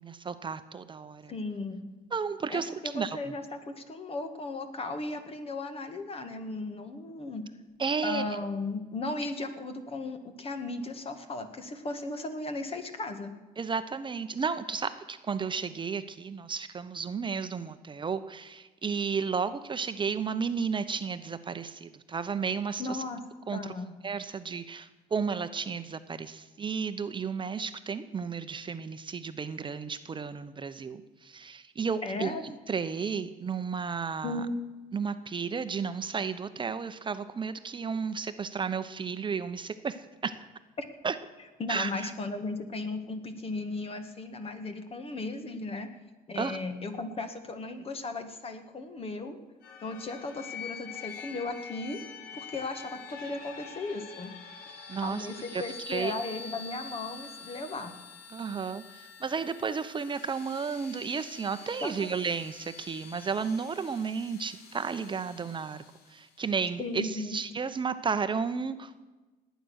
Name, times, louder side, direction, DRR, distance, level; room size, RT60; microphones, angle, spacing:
voice 1, 0.0-1.3 2.1-3.3 7.8-8.3 13.6-23.0 23.5-23.7 24.0-34.4 34.9-40.0 40.2-40.3 41.0-41.2 41.7-42.1 46.4-46.6 54.9-55.3 55.5-56.1 58.3-65.8 66.1-69.0, right 5 dB, 30° right, 10 dB, 0.8 m, -33 dB
voice 2, 1.3-1.8 2.5-7.4 8.0-13.3 22.8-23.2 23.5-24.0 32.0-32.4 34.2-34.5 40.8-40.9 41.6-45.9 46.3-49.4 49.8-52.0 52.3-54.3 55.0-57.9 61.8-62.1 66.8-67.4, left 2 dB, 40° left, 7 dB, 2.0 m, -36 dB
sound 1, 49.6-66.3, left 5 dB, 85° left, 1.8 m, -46 dB
19.0 x 9.2 x 6.4 m, 1.2 s
cardioid pair, 95°, 15 cm